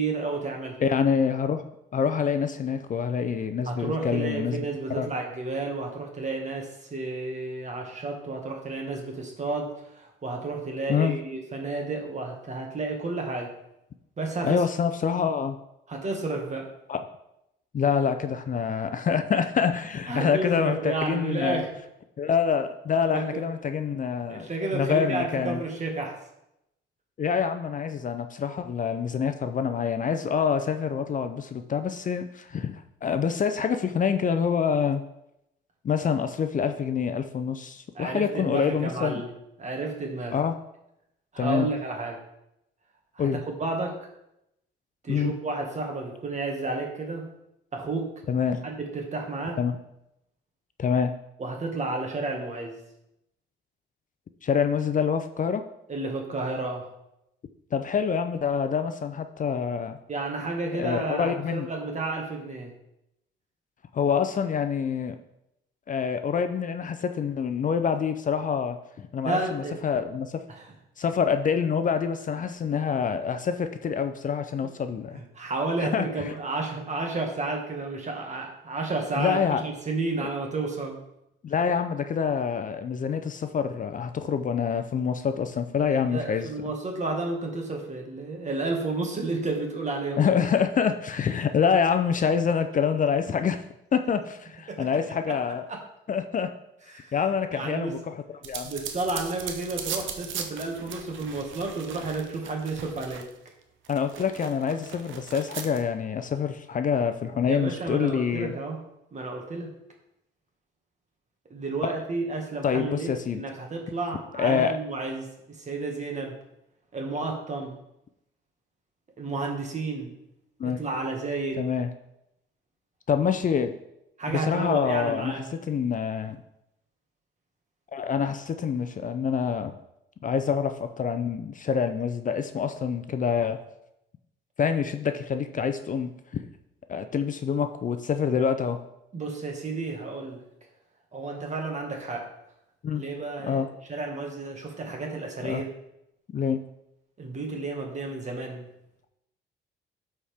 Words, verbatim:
كتير أوي تعملها. يعني هروح هروح الاقي ناس هناك وهلاقي ناس هتروح بتتكلم تلاقي في وناس ناس بتطلع بتتحرك. الجبال، وهتروح تلاقي ناس آه، على الشط، وهتروح تلاقي ناس بتصطاد، وهتروح اه تلاقي فنادق، وهتلاقي كل حاجة. بس ايوه هتصرف. بس انا بصراحة هتصرف بقى. لا لا كده احنا احنا كده هتصرف يعني من محتاجين. لا الآخر. لا لا لا احنا كده محتاجين انت كده نغير تخليك قاعد في كفر المكان. الشيخ أحسن. لا يا عم انا عايز، انا بصراحة الميزانية خربانة معايا، انا عايز اه اسافر واطلع واتبسط وبتاع، بس بس عايز حاجة في الحنين كده، اللي هو مثلا اصرف لي ألف جنيه، ألف ونص، وحاجة عرفت تكون قريبة دماغك يا مثلا. معلم، عرفت دماغك. اه هقول لك تمام. على حاجة. قول لي. هتاخد بعضك، تشوف امم واحد صاحبك تكون يعز عليك كده، أخوك، تمام. حد بترتاح معاه، تمام. تمام. وهتطلع على شارع المعز شارع المعز ده اللي هو في القاهرة؟ اللي في القاهرة. طب حلو يا عم، ده ده مثلا حتى يعني حاجة كده آه، قريب هتصرف مني. لك بتاع ألف جنيه. هو اصلا يعني آه، قريب مني، لان انا حسيت ان نويبع دي بصراحه، انا ما اعرفش ده المسافه المسافه سفر قد ايه لنويبع دي، بس انا حاسس انها هسافر كتير قوي بصراحه عشان اوصل. حوالي هتركب عشر عشر ساعات كده، مش ع- عشر لا ساعات، عشر يا سنين على ما توصل. لا يا عم، ده كده ميزانيه السفر هتخرب وانا في المواصلات اصلا، فلا يا عم مش انت في عايز. المواصلات لوحدها ممكن تصرف ال- الألف ونص اللي انت بتقول عليهم دول. لا يا عم مش عايز انا الكلام ده، انا عايز حاجه انا عايز حاجه يا عم انا يعني كحيان بس وبكح تراب يا عم. بالصلاة على النبي كده تروح تصرف الألف ونص في المواصلات، وتروح هناك تشوف حد يصرف عليك. انا قلت لك يعني انا عايز اسافر، بس عايز حاجه، يعني اسافر حاجه في يا الحنين، مش باشا، ما تقول انا قلت لك لي. اهو، ما انا قلت لك دلوقتي اسلم طيب حل بص يا ليك انك سيدي. هتطلع على آه المعز، السيدة زينب، المقطم، المهندسين، اطلع على زايد. تمام. طب ماشي. حاجة بصراحه هتروق يعني انا حسيت معاك. ان انا حسيت ان ش- ان انا عايز اعرف اكتر عن شارع المعز ده، اسمه اصلا كده فاهم، يشدك يخليك عايز تقوم آه، تلبس هدومك وتسافر دلوقتي اهو. بص يا سيدي هقول لك، هو انت فعلا عندك حق. ليه مم. بقى اه شارع المعز ده؟ شفت الحاجات اه الأثرية، ليه؟ البيوت اللي هي مبنية من زمان،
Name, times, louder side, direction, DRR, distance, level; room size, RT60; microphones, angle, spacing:
voice 1, 0.0-0.8 3.7-13.5 14.2-14.6 15.9-16.7 20.1-21.7 23.1-23.4 24.3-26.2 38.0-39.3 39.6-40.4 41.3-42.2 43.2-44.0 45.0-47.2 47.7-48.1 48.6-49.6 51.4-52.8 55.9-56.9 60.1-62.7 69.2-69.8 70.5-70.7 75.1-81.0 85.9-90.3 94.7-94.9 95.3-95.4 95.7-95.8 96.9-97.2 97.5-97.9 98.6-103.3 107.5-108.8 109.1-109.7 111.5-116.4 116.9-117.8 119.2-120.1 120.6-121.7 124.2-125.5 139.1-140.4 141.1-142.3 142.9-143.6 143.9-145.7 147.2-148.7, right 3 dB, 35° right, 2 dB, 1.8 m, -31 dB
voice 2, 0.8-1.6 1.9-4.6 5.0-5.1 10.9-11.2 14.4-15.6 16.9-17.0 17.7-21.6 22.2-25.6 27.2-35.0 35.8-39.2 40.3-40.6 41.4-41.7 43.2-43.4 45.1-45.3 48.3-48.6 49.6-49.8 50.8-51.1 54.4-55.6 57.7-60.0 60.7-61.7 63.9-65.2 65.9-70.3 71.0-75.2 75.8-76.3 79.1-79.6 80.2-80.3 81.4-86.5 90.2-93.6 93.9-95.7 96.1-96.5 97.1-98.1 98.4-98.7 103.9-108.5 111.8-111.9 112.6-113.4 114.4-114.8 117.2-117.3 120.6-120.8 121.6-121.9 123.1-123.7 124.3-126.4 127.9-129.8 130.2-133.6 134.6-136.4 136.9-138.8 142.8-143.0 143.4-143.7 145.4-145.6 146.3-146.6, left 7 dB, 40° left, 8 dB, 0.5 m, -26 dB
sound 1, 98.4-103.5 103.8-105.8, right 7 dB, 75° right, 0.8 m, -38 dB
12.0 x 4.3 x 3.6 m, 0.83 s
cardioid pair, 90°, 20 cm